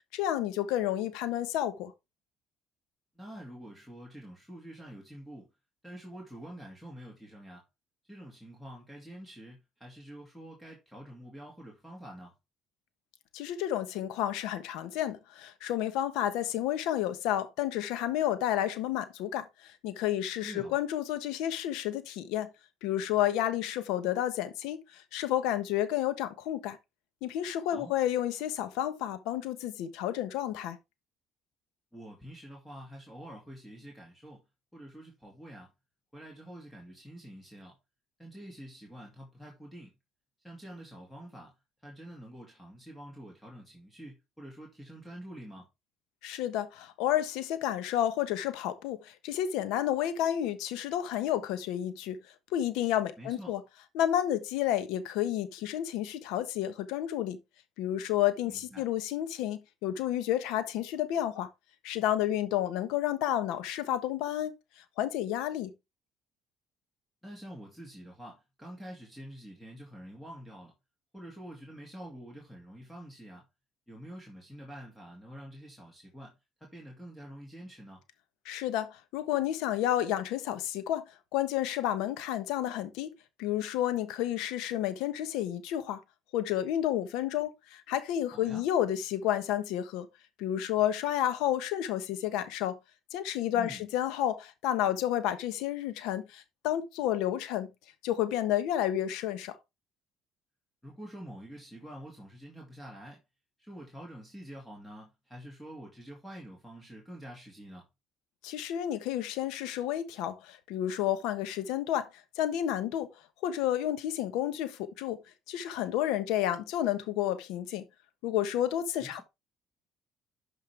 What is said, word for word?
这样你就更容易判断效果。那如果说这种数据上有进步，但是我主观感受没有提升呀，这种情况该坚持还是就是说该调整目标或者方法呢？其实这种情况是很常见的，说明方法在行为上有效，但只是还没有带来什么满足感。你可以试试对哦，关注做这些事时的体验，比如说压力是否得到减轻，是否感觉更有掌控感。你平时会不好，会用一些小方法帮助自己调整状态？我平时的话还是偶尔会写一些感受，或者说去跑步呀，回来之后就感觉清醒一些啊。但这些习惯它不太固定，像这样的小方法，它真的能够长期帮助我调整情绪，或者说提升专注力吗？是的，偶尔写写感受或者是跑步，这些简单的微干预其实都很有科学依据，不一定要每没错，天做，慢慢的积累也可以提升情绪调节和专注力。比如说，定期明白。记录心情，有助于觉察情绪的变化；适当的运动能够让大脑释放多巴胺，缓解压力。那像我自己的话，刚开始坚持几天就很容易忘掉了，或者说我觉得没效果，我就很容易放弃呀。有没有什么新的办法能够让这些小习惯它变得更加容易坚持呢？是的，如果你想要养成小习惯，关键是把门槛降得很低。比如说，你可以试试每天只写一句话，或者运动五分钟，还可以和已好呀，有的习惯相结合。比如说，刷牙后顺手写写感受，坚持一段时嗯，间后，大脑就会把这些日程当做流程，就会变得越来越顺手。如果说某一个习惯我总是坚持不下来，是我调整细节好呢，还是说我直接换一种方式更加实际呢？其实你可以先试试微调，比如说换个时间段，降低难度，或者用提醒工具辅助。其实很多人这样就能突破瓶颈。如果说多次嗯，尝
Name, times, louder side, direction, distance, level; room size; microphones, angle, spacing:
voice 1, 0.1-1.9 13.3-22.5 22.8-26.8 27.2-30.8 46.2-52.2 52.5-53.6 53.9-57.4 57.8-61.5 61.8-64.5 65.0-65.7 78.4-81.0 81.3-83.1 83.4-86.0 86.3-90.1 90.4-92.8 93.1-97.7 98.0-99.5 108.4-112.1 112.4-113.1 113.4-115.2 115.5-117.8 118.2-119.2, left 11 dB, 90° left, 1.2 m, -31 dB
voice 2, 3.1-5.5 5.8-7.6 8.1-12.3 20.4-20.7 27.7-27.9 31.9-34.4 34.7-35.7 36.1-37.7 38.2-39.9 40.4-41.5 41.8-45.7 53.2-53.5 58.5-58.8 67.2-70.7 71.1-73.4 73.9-78.0 88.3-88.6 93.5-93.8 100.8-103.2 103.6-107.9 119.0-119.2, equal, 5° left, 2.5 m, -47 dB
11.5 x 5.3 x 3.4 m
cardioid pair, 125°, 0 cm